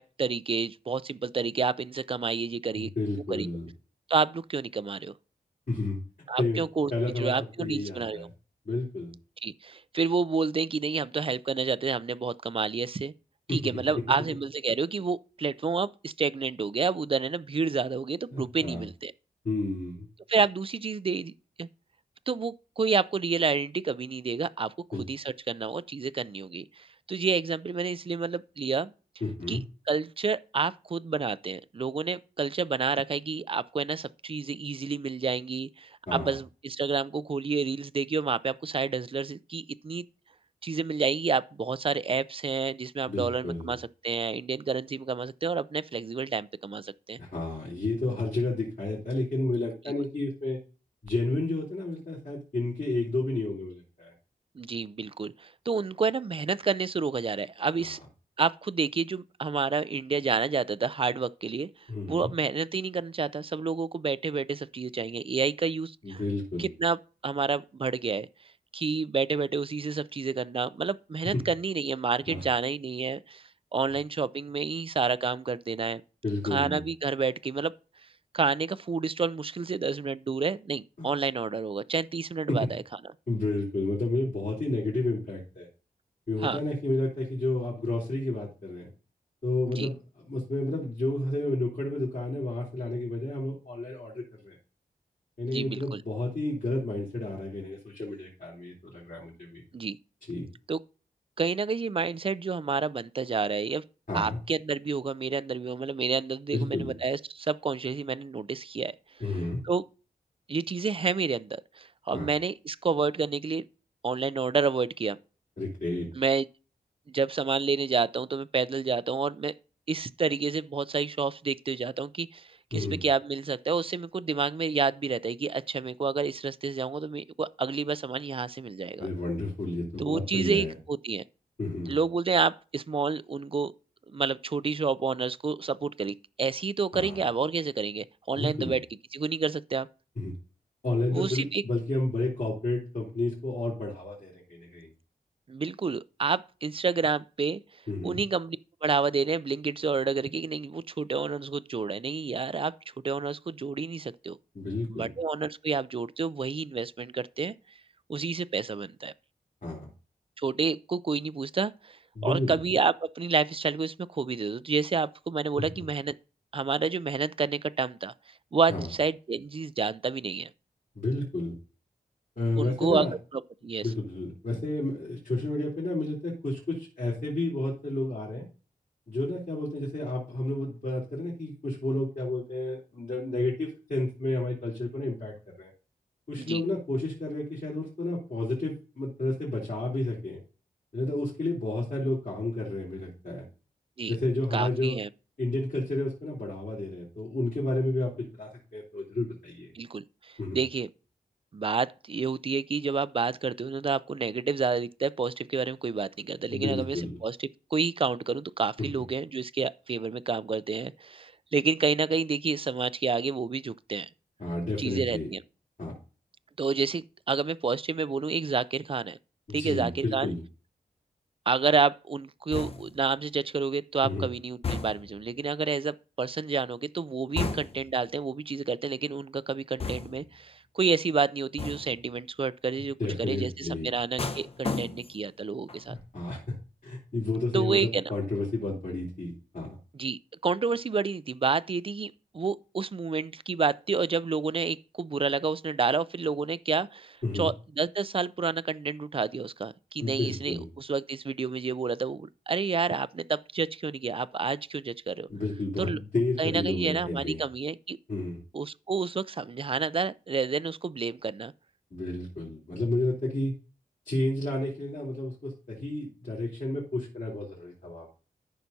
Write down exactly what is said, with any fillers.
तरीके, बहुत सिंपल तरीके, आप इनसे कमाइए, ये करिए, वो करिए। बिल्कुल। तो आप लोग क्यों नहीं कमा रहे हो? आप सही क्यों कोर्स पहला बेच रहे हो? सवाल आप सबको क्यों यही रील्स बना रहे आता हो? है। बिल्कुल। जी, फिर वो बोलते हैं कि नहीं हम तो हेल्प करना चाहते हैं, हमने बहुत कमा लिया इससे। ठीक है, मतलब आप सिंपल से कह रहे हो कि वो प्लेटफ़ॉर्म अब स्टैग्नेंट हो गया, अब उधर है ना भीड़ ज़्यादा हो गई है तो रुपए नहीं हाँ। मिलते हैं। हुँ, तो फिर आप दूसरी चीज़ दे दीजिए। तो वो कोई आपको रियल आइडेंटिटी कभी नहीं देगा, आपको खुद ही सर्च करना होगा, चीज़ें करनी होगी। तो ये एग्ज़ाम्पल मैंने इसलिए मतलब लिया हुँ, कि हुँ। कल्चर आप खुद बनाते हैं। लोगों ने कल्चर बना रखा है कि आपको है ना सब चीज़ें ईज़िली मिल जाएँगी। आप बस हाँ, इंस्टाग्राम को खोलिए, रील्स देखिए और वहाँ पे आपको साइड हसलर्स की इतनी चीज़ें मिल जाएँगी। आप बहुत सारे ऐप्स हैं जिसमें आप डॉलर में बिल्कुल। कमा सकते हैं, इंडियन करेंसी में कमा सकते हैं और अपने फ्लेक्सिबल टाइम पे कमा सकते हैं। हाँ, ये तो हर जगह दिखाया जाता है, लेकिन मुझे लगता नहीं बिल्कुल। कि इसमें जेन्युइन जो होते हैं ना, मुझे लगता है शायद गिनके एक दो भी नहीं होंगे, मुझे लगता है। जी, बिल्कुल। तो उनको है ना मेहनत करने से रोका जा रहा है। अब इस हाँ। आप खुद देखिए जो हमारा इंडिया जाना जाता था हार्ड वर्क के लिए, हुँ, वो अब हुँ। मेहनत ही नहीं करना चाहता। सब लोगों को बैठे-बैठे सब चीज़ें चाहिए। एआई का यूज़ बिल्कुल। कितना हमारा बढ़ गया है कि बैठे-बैठे उसी से सब चीज़ें करना, मतलब मेहनत करनी नहीं है, मार्केट हाँ, जाना ही नहीं है, ऑनलाइन शॉपिंग में ही सारा काम कर देना है। बिल्कुल। खाना भी घर बैठ के, मतलब खाने का फूड स्टॉल मुश्किल से दस मिनट दूर है, नहीं ऑनलाइन ऑर्डर होगा, चाहे तीस मिनट बाद आए खाना। बिल्कुल, मतलब मुझे बहुत ही नेगेटिव इम्पैक्ट है। ये होता हाँ, है ना कि मुझे लगता है कि जो आप ग्रोसरी की बात कर रहे हैं, तो जी, मतलब उसमें मतलब जो हमें नुक्कड़ में दुकान है, वहाँ से लाने की बजाय हम लोग ऑनलाइन ऑर्डर कर रहे हैं। कहीं न जी, कहीं मतलब बिल्कुल। बहुत ही गलत माइंडसेट आ रहा है कहीं न कहीं सोशल मीडिया के कारण, ये तो लग रहा है मुझे भी। जी। जी। तो कहीं न कहीं ये माइंडसेट जो हमारा बनता जा रहा है, या हाँ, आपके अंदर भी होगा, मेरे अंदर भी होगा, मतलब मेरे अंदर तो देखो मैंने बिल्कुल। बताया सबकॉन्शियसली मैंने नोटिस किया है। हुँ, तो ये चीज़ें हैं मेरे अंदर और हाँ, मैंने इसको अवॉइड करने के लिए ऑनलाइन ऑर्डर अवॉइड किया। अरे ग्रेट! मैं जब सामान लेने जाता हूँ तो मैं पैदल जाता हूँ और मैं इस तरीके से बहुत सारी शॉप्स देखते हुए जाता हूँ कि किस पे हुँ, क्या मिल सकता है। उससे मेरे को दिमाग में याद भी रहता है कि अच्छा मेरे को अगर इस रास्ते से जाऊँगा तो मेरे को अगली बार सामान यहाँ से मिल जाएगा। अरे वंडरफुल, ये तो तो वो बहुत चीज़ें बढ़िया है। एक होती हैं। हुँ, हुँ, लोग बोलते हैं आप स्मॉल उनको, मतलब छोटी शॉप ओनर्स को सपोर्ट करें। ऐसे ही तो करेंगे हाँ, आप, और कैसे करेंगे? ऑनलाइन तो बिल्कुल। बैठ के किसी को नहीं कर सकते आप। हुँ, ऑनलाइन तो वो बिल सिर्फ़ एक, बल्कि हम बड़े कॉर्पोरेट कंपनीज़ को और बढ़ावा दे रहे हैं कहीं न कहीं। बिल्कुल, आप इंस्टाग्राम पे हुँ, हुँ, उन्हीं कंपनी को बढ़ावा दे रहे हैं ब्लिंकिट से ऑर्डर करके कि नहीं वो छोटे ओनर्स को जोड़ा है। नहीं यार, आप छोटे ओनर्स को जोड़ ही नहीं सकते हो। बिल्कुल। बड़े ओनर्स को ही आप जोड़ते हो, वही इन्वेस्टमेंट करते हैं, उसी से पैसा बनता है। हाँ, छोटे को कोई नहीं पूछता और बिल्कुल। कभी आप अपनी लाइफ़स्टाइल को इसमें खो भी देते हो। तो जैसे आपको मैंने बोला कि मेहनत, हमारा जो मेहनत करने का टर्म था, वो आज हाँ, शायद जेन ज़ी जानता भी नहीं है। बिल्कुल। अ, वैसे उनको ना अगर प्रॉपर यस, बिल्कुल, बिल्कुल। वैसे म सोशल मीडिया पे ना मुझे लगता है कुछ-कुछ ऐसे भी बहुत से लोग आ रहे हैं, जो ना क्या बोलते हैं, जैसे आप हम लोग बात करें ना कि कुछ वो लोग क्या बोलते हैं, न नेगेटिव सेंस में हमारे कल्चर को ना इम्पैक्ट कर रहे हैं। कुछ जी, लोग ना कोशिश कर रहे हैं कि शायद उसको ना पॉज़िटिव मत तरह से बचा भी सकें। मुझे लगता है उसके लिए बहुत सारे लोग काम कर रहे हैं, मुझे लगता है। जी, जैसे जो हमारा काफ़ी जो है, इंडियन कल्चर है उसको ना बढ़ावा दे रहे हैं, तो उनके बारे में भी आप कुछ बता सकते हैं तो ज़रूर बताइए? बिल्कुल। हुँ, हुँ। देखिए, बात ये होती है कि जब आप बात करते हो ना तो आपको नेगेटिव ज़्यादा दिखता है, पॉज़िटिव के बारे में कोई बात नहीं करता। लेकिन अगर मैं सिर्फ़ बिल्कुल। पॉज़िटिव को ही काउंट करूँ तो काफ़ी हुँ, हुँ। लोग हैं जो इसके फ़ेवर में काम करते हैं। लेकिन कहीं न कहीं देखिए समाज के आगे वो भी झुकते हैं, हाँ, चीज़ें डेफ़िनिटली। रहती हैं। हाँ, तो जैसे अगर मैं पॉज़िटिव में बोलूँ, एक ज़ाकिर खान है, ठीक है? जी, ज़ाकिर खान, बिल्कुल। अगर आप उनको नाम से जज करोगे तो आप हुँ, कभी नहीं उनके बारे में जानो, लेकिन अगर एज़ अ पर्सन जानोगे तो वो भी कंटेंट डालते हैं, वो भी चीज़ें करते हैं, लेकिन उनका कभी कंटेंट में कोई ऐसी बात नहीं होती जो सेंटिमेंट्स को हर्ट करे, जो कुछ करे, जैसे डेफ़िनिटली। समय रैना के कंटेंट ने किया था लोगों के साथ। हाँ, वो तो तो सही वो एक मतलब है ना, कंट्रोवर्सी बहुत बड़ी थी। हाँ, जी, कंट्रोवर्सी बड़ी नहीं थी, बात ये थी कि वो उस मूवमेंट की बात थी और जब लोगों ने, एक को बुरा लगा उसने डाला और फिर लोगों ने क्या हुँ, चौ हुँ। दस दस साल पुराना कंटेंट उठा दिया उसका कि नहीं इसने बिल्कुल, उस वक़्त इस वीडियो में ये बोला था, वो बोला अरे यार आपने तब जज क्यों नहीं किया? आप आज क्यों जज कर रहे हो? बिल्कुल, तो बहुत ल देर कहीं कर न दी कहीं ये है लोगों ने ना कहीं न हमारी कहीं। कमी है कि हुँ, उसको उस वक़्त समझाना था रेदर देन उसको ब्लेम करना। बिल्कुल। मतलब मुझे लगता है कि चेंज लाने के लिए ना मतलब उसको सही डायरेक्शन में पुश करना बहुत ज़रूरी था वहाँ।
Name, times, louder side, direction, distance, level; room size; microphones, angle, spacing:
voice 1, 0.0-2.9 3.3-3.5 4.1-5.1 6.3-6.9 7.2-8.3 9.4-13.1 13.5-19.1 20.3-21.3 21.6-21.7 22.3-24.7 25.1-28.9 29.5-29.6 29.9-40.0 40.6-47.2 54.6-58.0 58.4-61.7 62.1-66.2 66.6-67.0 67.2-68.3 68.7-73.4 73.7-76.0 76.4-77.7 78.3-82.8 86.4-86.6 89.8-89.9 95.5-96.0 99.7-100.0 100.7-100.8 101.4-103.8 104.1-108.9 109.6-109.8 110.5-113.7 114.0-115.2 116.2-116.4 117.1-119.5 119.9-129.1 130.0-131.2 131.9-133.7 134.1-138.8 139.1-139.9 141.1-141.6 145.5-147.6 148.0-148.6 148.8-152.7 153.0-154.4 154.9-157.5 158.1-159.1 160.4-166.1 166.5-168.1 168.5-170.5 172.6-173.1 173.3-173.9 186.4-186.6 194.0-194.1 194.5-195.1 199.7-200.9 201.5-214.1 214.8-215.4 216.6-219.2 219.5-220.3 221.5-235.9 237.5-238.0 240.0-255.3 255.8-256.0 256.4-258.0 258.5-261.5, right 5 dB, 35° right, 0.3 m, -29 dB
voice 2, 2.7-3.7 5.7-6.0 6.4-6.6 6.9-8.3 8.6-9.1 13.5-13.8 18.3-18.8 19.4-20.1 24.9-25.1 29.2-29.6 36.1-36.3 43.1-43.7 47.2-50.6 51.0-54.1 57.8-58.0 61.9-62.3 66.0-66.7 72.3-72.4 76.2-76.8 81.0-81.1 82.5-82.7 83.3-85.7 86.3-88.9 89.4-94.6 95.4-99.6 100.3-100.5 104.1-104.4 106.5-106.9 109.2-109.6 112.1-112.3 115.6-116.1 122.7-123.0 129.0-130.7 131.6-131.9 136.9-137.2 138.4-138.8 140.1-140.3 140.8-144.9 147.9-148.2 154.5-155.1 159.6-159.9 162.1-162.6 165.6-165.8 168.7-168.9 170.9-171.5 172.4-173.1 173.8-178.5 179.1-185.7 186.3-190.4 190.9-193.4 194.1-195.0 195.4-199.7 200.4-200.6 206.5-207.2 208.8-208.9 214.4-215.3 215.8-215.9 219.5-220.4 224.0-224.3 227.3-227.6 233.0-233.9 235.9-236.4 236.8-239.8 247.2-247.5 250.0-250.6 255.3-257.4 258.1-258.4 261.9-263.5 264.0-268.1, left 2 dB, 55° left, 3.4 m, -31 dB
sound 1, 222.5-223.1 224.6-225.2 227.4-228.0 229.8-230.4 231.6-232.0 234.2-235.3 235.7-236.0, left 4 dB, 35° left, 0.7 m, -34 dB
14.0 x 5.7 x 2.7 m
wide cardioid pair, 115°, 16 cm